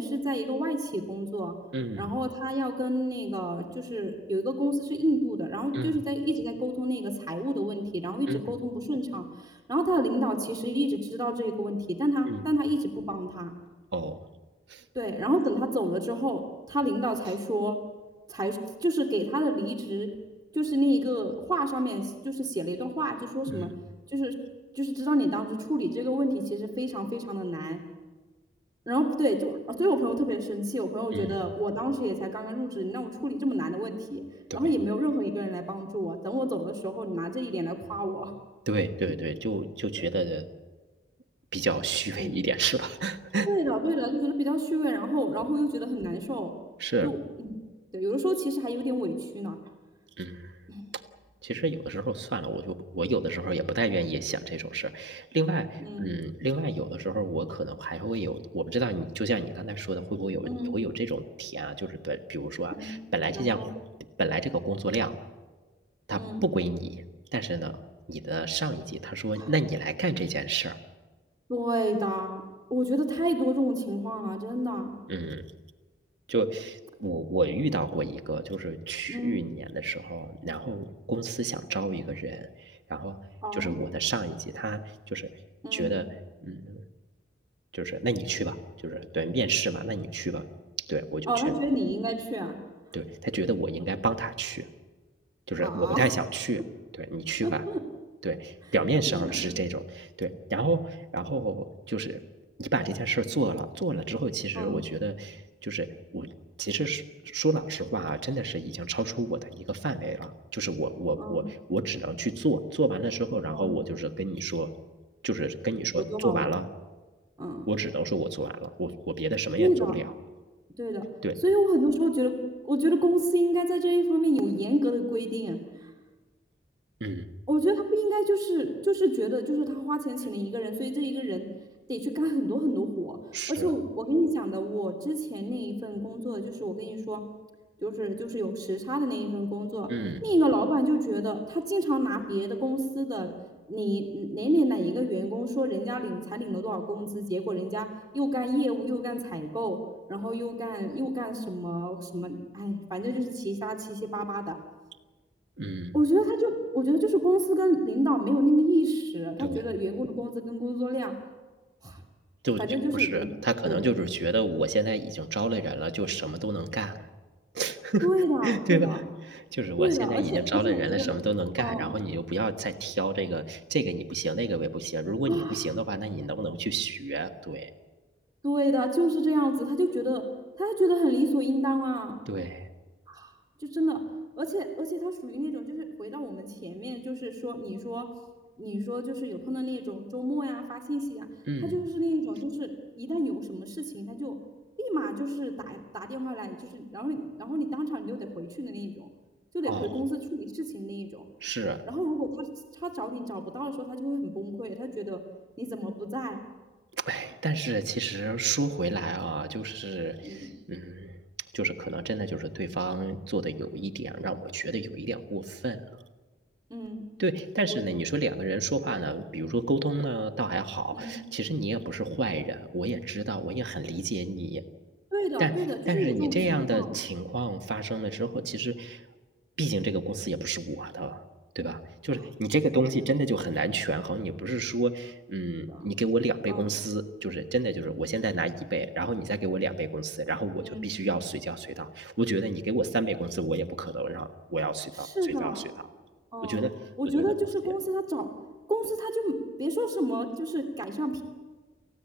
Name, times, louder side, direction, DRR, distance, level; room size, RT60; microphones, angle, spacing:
voice 1, 0.0-1.5 2.0-13.5 14.9-16.4 16.7-17.8 18.3-20.1 20.5-23.7 24.1-24.3 24.8-27.8 28.9-34.2 34.5-38.3 42.2-42.4 43.5-46.5 47.0-47.6 47.9-49.6 50.7-50.8 55.8-56.1 60.4-60.7 62.7-62.9 63.3-63.7 66.1-66.4 69.4-69.5 71.5-72.4 72.7-75.0 79.1-79.4 83.4-83.8 85.6-85.9 91.3-92.6 95.6-96.0 97.4-97.8 99.1-99.5 104.5-104.8 111.2-111.4 113.5-113.7 115.9-116.5 117.4-117.7 119.6-119.9 120.8-121.0 121.4-122.3 122.6-125.9 127.5-131.5 131.9-133.2 133.5-137.2 137.8-139.9 140.2-143.3 143.7-147.9 148.1-149.8 150.1-154.6 155.9-161.1 161.8-162.0 162.6-163.3 163.6-163.8 168.0-169.0 169.8-171.2 171.6-171.9 175.3-175.5 178.4-180.2 180.6-182.2 183.1-183.3 183.6-184.0 184.4-188.1 188.6-191.3 191.6-194.3 194.8-199.1 199.5-201.2 201.9-202.5 202.8-205.2 205.6-206.4 210.2-210.5 216.7-217.1 217.7-217.8 220.9-221.2 225.1-227.0 235.6-235.9 236.5-236.6 240.6-240.9 245.0-245.6 246.3-246.7 247.0-248.3 248.7-251.2, right 1 dB, 25° right, 2 dB, 2.8 m, -29 dB
voice 2, 1.7-2.1 5.7-6.0 8.3-8.4 12.2-12.4 13.9-14.2 14.7-14.8 23.5-23.7 31.1-31.4 34.5-34.7 38.7-40.5 41.5-43.5 46.8-47.1 50.2-50.5 51.4-63.7 64.2-65.1 66.1-67.0 67.3-67.8 68.1-70.8 75.1-75.4 76.3-83.2 83.5-85.3 85.7-86.1 86.4-86.8 87.7-90.5 90.8-91.5 92.9-94.7 95.5-96.6 96.9-97.7 98.2-102.2 102.6-106.3 106.6-114.7 115.2-116.7 117.7-120.0 121.2-121.4 127.0-127.3 133.3-133.7 139.9-140.2 155.6-156.0 159.4-159.6 162.4-167.1 167.5-168.1 168.4-169.0 169.3-177.7 182.3-182.7 191.5-191.8 199.6-199.9 201.4-201.8 207.0-211.2 211.5-216.0 217.2-224.6 225.4-225.5 225.9-229.0 229.6-231.2 231.5-245.7 246.4-246.7 247.1-247.2 247.6-247.7, right 3 dB, 85° right, 7 dB, 1.4 m, -30 dB
29.0 x 15.5 x 8.5 m, 1.3 s
head